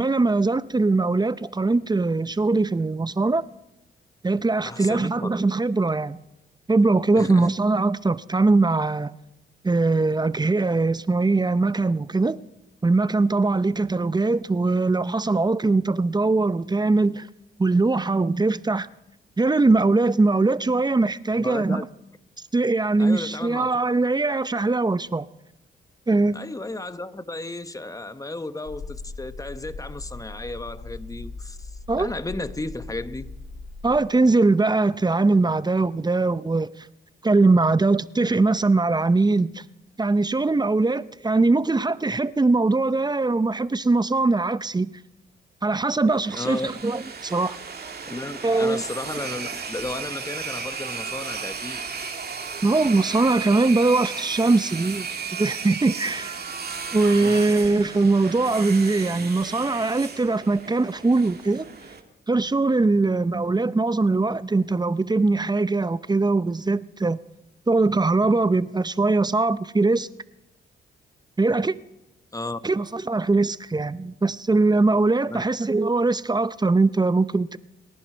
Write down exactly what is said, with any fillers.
أنا لما نزلت المقاولات وقارنت شغلي في المصانع، لقيت لا اختلاف أحسن حتى في خالص. الخبرة يعني. خبرة وكده في المصانع أكتر، بتتعامل مع أجهزة اسمه إيه يعني مكن وكده. والمكن طبعا ليه كتالوجات، ولو حصل عطل أنت بتدور وتعمل واللوحة وتفتح. غير المقاولات المقاولات شوية اه محتاجة لا، يعني ايوه مش تتعامل مع يعني اللي هي فهلوة شوية. آه، ايوه ايوه، عايز واحد بقى ايه شا- مقاول بقى، وتت- ازاي تعمل صنايعيه بقى والحاجات دي. لا انا اه قابلنا كتير في الحاجات دي. اه تنزل بقى تتعامل مع ده وده، وتتكلم مع ده وتتفق مثلا مع العميل. يعني شغل المقاولات يعني ممكن حد يحب الموضوع ده وما يحبش المصانع، عكسي، على حسب بقى شخصية اه كل واحد بصراحة. لا انا آه، الصراحه، انا أنا- لو انا مكانك انا افضل المصانع ده اكيد. ما هو المصانع كمان بقى وقفة الشمس دي وفي الموضوع بال- يعني المصانع على الأقل بتبقى في مكان مقفول وكده. غير شغل المقاولات معظم الوقت انت لو بتبني حاجة او كده، وبالذات شغل الكهرباء بيبقى شوية صعب وفي ريسك. غير اكيد اه اكيد مصنع في ريسك يعني، بس المقاولات بحس ان هو ريسك اكتر، ان انت ممكن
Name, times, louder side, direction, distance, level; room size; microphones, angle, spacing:
voice 1, 0.0-3.5 4.2-6.2 6.7-9.1 9.6-12.4 12.8-17.3 17.6-18.9 19.4-21.8 22.5-25.3 26.1-26.4 31.9-32.1 33.8-36.7 37.2-39.6 40.0-45.0 45.6-47.6 48.4-48.8 52.6-55.1 55.3-56.4 56.9-61.7 62.3-67.2 67.7-70.1 71.4-71.7 72.6-77.6, right 3 dB, 20° right, 0.7 m, -21 dB
voice 2, 4.6-5.3 7.1-7.5 21.4-21.9 23.0-23.7 26.3-33.3 46.3-46.7 48.1-51.8 57.2-57.5 72.3-72.6 75.3-75.4, left 2 dB, 15° left, 1.1 m, -34 dB
sound 1, 28.6-34.0, left 3 dB, 55° left, 2.1 m, -39 dB
sound 2, 46.1-62.0, right 5 dB, 50° right, 2.2 m, -35 dB
28.5 x 11.0 x 4.5 m
supercardioid pair, 60°, 21 cm